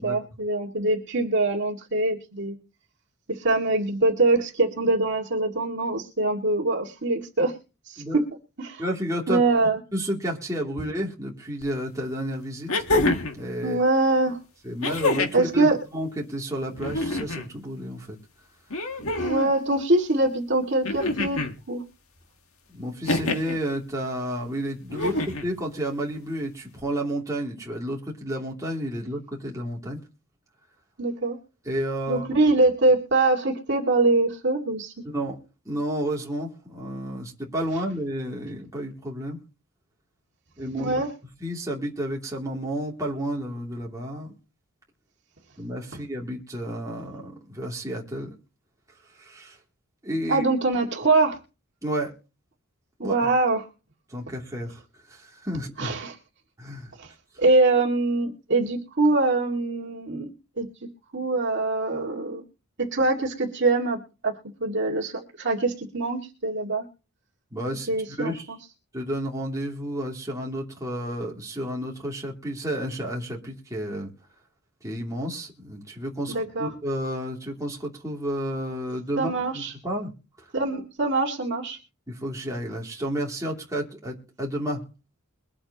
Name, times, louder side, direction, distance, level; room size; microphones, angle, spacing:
voice 1, 0.0-2.5 3.4-7.5 7.9-8.0 8.6-8.8 9.3-9.8 13.6-14.4 15.3-15.8 19.2-21.4 21.7-21.8 31.0-31.4 32.1-34.9 40.8-41.1 50.3-51.4 53.0-53.6 55.8-56.1 57.0-57.1 57.4-60.3 60.6-60.7 61.1-62.4 62.9-64.0 64.2-64.3 64.6-66.8 67.9-68.6 76.3-76.7 79.2-79.7 80.5-81.8, right 2 dB, 55° right, 2.2 m, -23 dB
voice 2, 8.8-9.4 9.9-12.9 13.3-13.8 14.6-18.2 22.7-30.0 31.6-32.4 35.0-35.4 35.6-39.4 40.6-40.9 41.4-44.3 45.6-48.3 49.2-49.6 50.0-50.4 51.8-52.1 53.0-53.3 54.1-54.8 55.1-55.9 56.6-56.9 67.5-67.9 68.2-68.5 68.9-74.1 74.8-80.1 82.1-84.8, equal, 15° right, 2.9 m, -31 dB
Evil chuckle, 11.6-11.7 12.7-13.4 14.8-15.5 16.7-17.5 18.7-19.5 20.8-21.5 23.0-23.6 24.9-25.5 26.8-26.9, left 2 dB, 70° left, 1.6 m, -26 dB
23.0 x 8.5 x 3.0 m
head